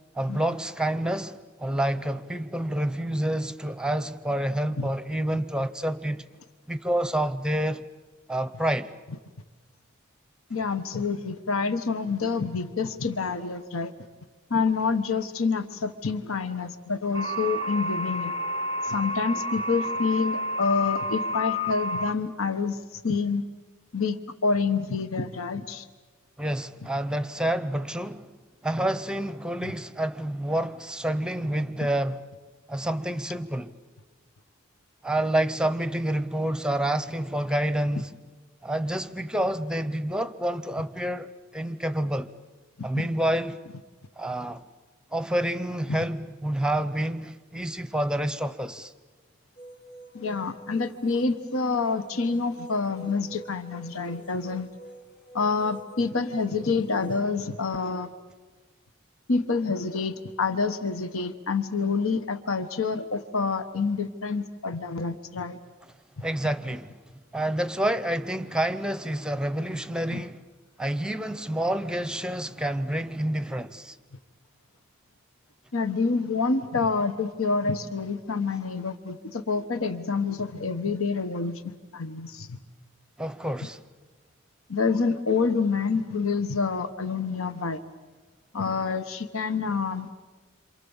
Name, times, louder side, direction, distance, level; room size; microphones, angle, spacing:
voice 1, 0.1-6.2 6.7-7.8 8.3-8.9 26.4-28.3 28.6-32.2 32.7-33.7 35.0-38.1 38.6-42.3 42.8-43.6 44.2-44.6 45.1-48.9 66.2-66.9 67.3-70.4 70.8-74.0 83.2-83.8, right 1 dB, 5° right, 0.7 m, -28 dB
voice 2, 10.5-13.9 14.5-18.3 18.8-23.4 23.9-25.9 29.6-29.7 42.8-43.1 45.9-46.0 50.1-54.7 55.3-58.1 59.3-65.6 66.2-66.3 70.1-70.2 75.7-82.6 84.7-87.8 88.5-90.2, left 4 dB, 75° left, 1.2 m, -27 dB
sound 1, 17.1-22.1, left 1 dB, 25° left, 1.0 m, -30 dB
sound 2, 49.6-57.2, right 1 dB, 50° left, 2.3 m, -47 dB
28.0 x 27.5 x 7.2 m
head